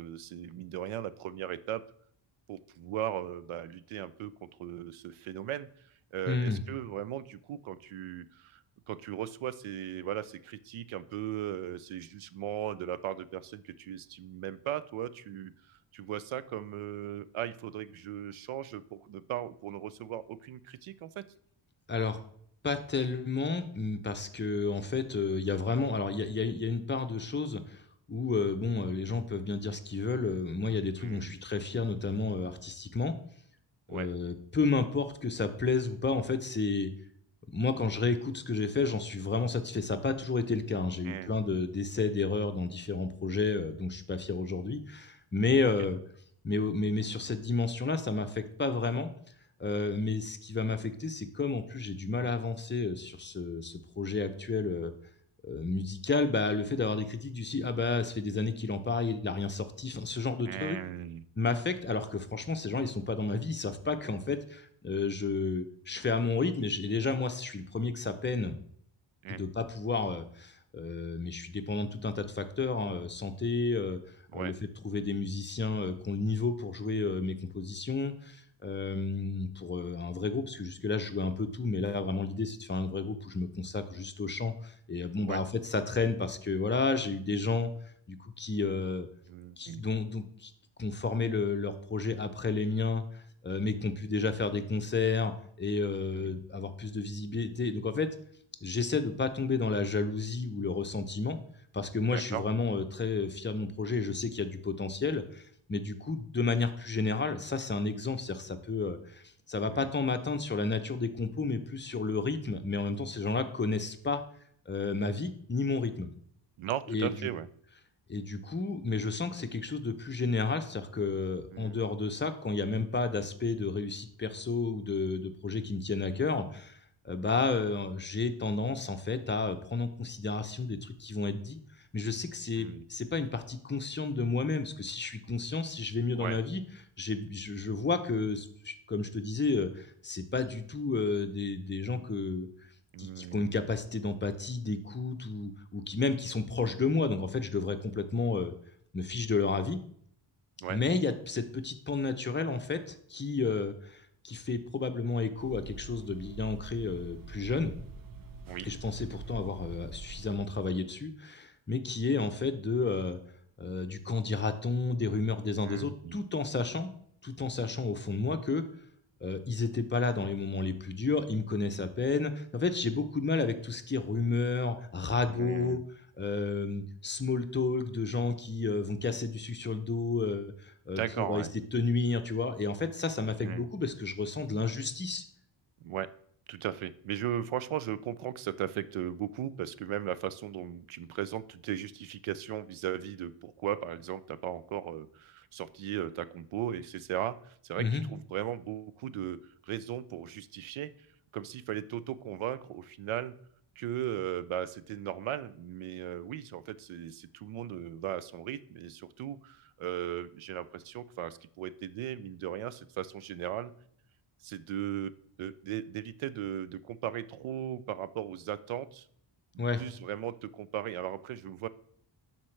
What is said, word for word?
Heu, c'est mine de rien la première étape pour pouvoir, heu, bah, lutter un peu contre ce phénomène. Heu, est-ce que Mmh. vraiment du coup quand tu quand tu reçois ces voilà, ces critiques un peu, heu, ces jugements de la part de personnes que tu estimes même pas, toi, tu tu vois ça comme, heu: «Ah, il faudrait que je change pour ne pas pour ne recevoir aucune critique», en fait? Alors, pas tellement, mmh, parce qu'en fait, heu, il y a vraiment alors il y a il y a il y a une part de choses où, heu, bon, heu, les gens peuvent bien dire ce qu'ils veulent, heu, moi, il y a des trucs dont je Mmh. suis très fier, notamment, heu, artistiquement. Ouais. Heu, peu m'importe que ça plaise ou pas, en fait, c'est moi, quand je réécoute ce que j'ai fait, j'en suis vraiment satisfait. Ça a pas toujours été le cas, hein. J'ai eu Mmh. plein de d'essais, d'erreurs dans différents projets, heu, dont je suis pas fier aujourd'hui. Mais, OK. heu, mais au mais mais sur cette dimension-là, ça m'affecte pas vraiment. Heu, mais ce qui va m'affecter, c'est comme en plus j'ai du mal à avancer, heu, sur ce ce projet actuel, heu heu, musical, bah, le fait d'avoir des critiques du style: «Ah bah, ça fait des années qu'il en parle, il a rien sorti», enfin ce genre de truc Mmh. m'affecte alors que franchement ces gens ils sont pas dans ma vie, ils savent pas qu'en fait, heu, je je fais à mon rythme et j'ai déjà moi je suis le premier que ça peine Mmh. de pas pouvoir, heu heu, mais je suis dépendant de tout un tas de facteurs, hein, heu, santé, heu heu, le Ouais. fait de trouver des musiciens, heu, qui ont le niveau pour jouer, heu, mes compositions, hem, pour, heu, un vrai groupe parce que jusque là je jouais un peu tout, mais là vraiment l'idée c'est de faire un vrai groupe où je me consacre juste au chant et heu, bon, bah, Ouais. en fait ça traîne parce que voilà, j'ai eu des gens du coup qui, heu, qui Mmh. dont dont qui qui ont formé le leur projet après les miens, heu, mais qui ont pu déjà faire des concerts et Mmh. heu, avoir plus de visibilité. Donc en fait, j'essaie de pas tomber dans la jalousie ou le ressentiment parce que moi je suis D'accord. vraiment, heu, très fier de mon projet et je sais qu'il y a du potentiel. Mais du coup, de manière plus générale, ça c'est un exemple, c'est-à-dire ça peut, heu, ça va pas tant m'atteindre sur la nature des compos, mais plus sur le rythme. Mais en même temps, ces gens-là connaissent pas, heu, ma vie ni mon rythme Non, tout et à fait, du ouais. et du coup mais je sens que c'est quelque chose de plus général, c'est-à-dire qu'en Mmh. dehors de ça, quand il y a même pas d'aspect de réussite perso ou de de projets qui me tiennent à cœur, heu, bah, heu, j'ai tendance en fait à prendre en considération des trucs qui vont être dits. Mais je sais que c'est Mmh. c'est pas une partie consciente de moi-même, parce que si je suis conscient, si je vais mieux dans ma Ouais. vie, j'ai je je vois que s comme je te disais, heu, c'est pas du tout, heu, des des gens que qui qui ont Mmh. une capacité d'empathie, d'écoute ou ou qui même qui sont proches de moi. Donc en fait, je devrais complètement, heu, me fiche de leur avis. Ouais. Mais il y a cette petite pente naturelle en fait qui, heu, qui fait probablement écho à quelque chose de bien ancré, heu, plus jeune et Oui. je pensais pourtant avoir, heu, suffisamment travaillé dessus, mais qui est en fait de, heu heu, du «qu'en dira-t-on?», des rumeurs des uns des Mmh autres, mh. tout en sachant tout en sachant au fond de moi que, heu, ils étaient pas là dans les moments les plus durs, ils me connaissent à peine. En fait, j'ai beaucoup de mal avec tout ce qui est rumeurs, Mmh. ragots, hem, small talk de gens qui, heu, vont casser du sucre sur le dos, heu heu, D'accord, pour ouais. essayer de te nuire, tu vois? Et en fait, ça, ça m'affecte Mmh. beaucoup parce que je ressens de l'injustice. Ouais, tout à fait. Mais je franchement, je comprends que ça t'affecte, heu, beaucoup parce que même la façon dont tu me présentes toutes tes justifications vis-à-vis de pourquoi, par exemple, tu as pas encore, heu, sorti, heu, ta compo et cetera. C'est vrai que Mmh tu trouves mh. vraiment beaucoup de raisons pour justifier, comme s'il fallait t'auto-convaincre au final que, heu, bah, c'était normal. Mais, heu, oui, c'est en fait, c'est c'est tout le monde, heu, va à son rythme et surtout, heu, j'ai l'impression que enfin, ce qui pourrait t'aider, mine de rien, c'est de façon générale, c'est de de d'é d'éviter de de comparer trop par rapport aux attentes, Ouais. plus vraiment te comparer. Alors après, je vois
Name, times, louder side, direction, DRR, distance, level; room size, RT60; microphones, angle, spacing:
voice 1, 0.0-1.8 2.5-5.7 6.1-8.6 8.9-21.2 31.0-31.4 33.9-34.1 41.0-41.4 60.4-61.2 69.2-69.4 74.3-74.5 85.3-85.4 89.3-89.8 96.1-96.4 102.1-102.5 109.7-109.9 116.6-117.5 121.5-121.8 132.6-132.8 136.1-136.4 142.9-143.4 150.6-150.8 158.5-158.7 165.6-166.2 175.3-175.8 181.0-181.5 183.4-183.7 185.8-186.1 186.5-200.9 201.3-203.3 203.8-213.7 214.4-215.1 215.4-219.1 219.5-221.7, right 12 dB, 90° right, 16 dB, 0.6 m, -37 dB
voice 2, 6.3-6.6 21.9-22.2 22.6-27.8 28.1-33.1 33.9-36.9 37.5-46.0 46.4-49.1 49.6-54.9 55.4-60.8 61.4-68.6 69.3-74.0 74.3-74.5 74.8-87.7 88.1-89.1 89.6-90.5 90.8-95.3 95.6-98.1 98.6-101.4 101.7-105.4 105.7-109.2 109.5-114.2 114.7-116.1 116.9-117.1 118.1-126.8 127.0-131.6 131.9-136.6 137.0-142.5 143.0-148.5 148.9-149.8 150.7-157.7 158.6-163.2 163.6-166.9 167.2-168.6 169.2-175.8 176.2-181.4 181.7-185.2 197.8-198.0 219.6-219.8, left 4 dB, 25° left, 8 dB, 0.6 m, -31 dB
sound 1, 155.4-160.4, right 3 dB, 45° right, 0.7 m, -45 dB
11.5 x 4.4 x 3.2 m, 0.64 s
wide cardioid pair, 110°, 48 cm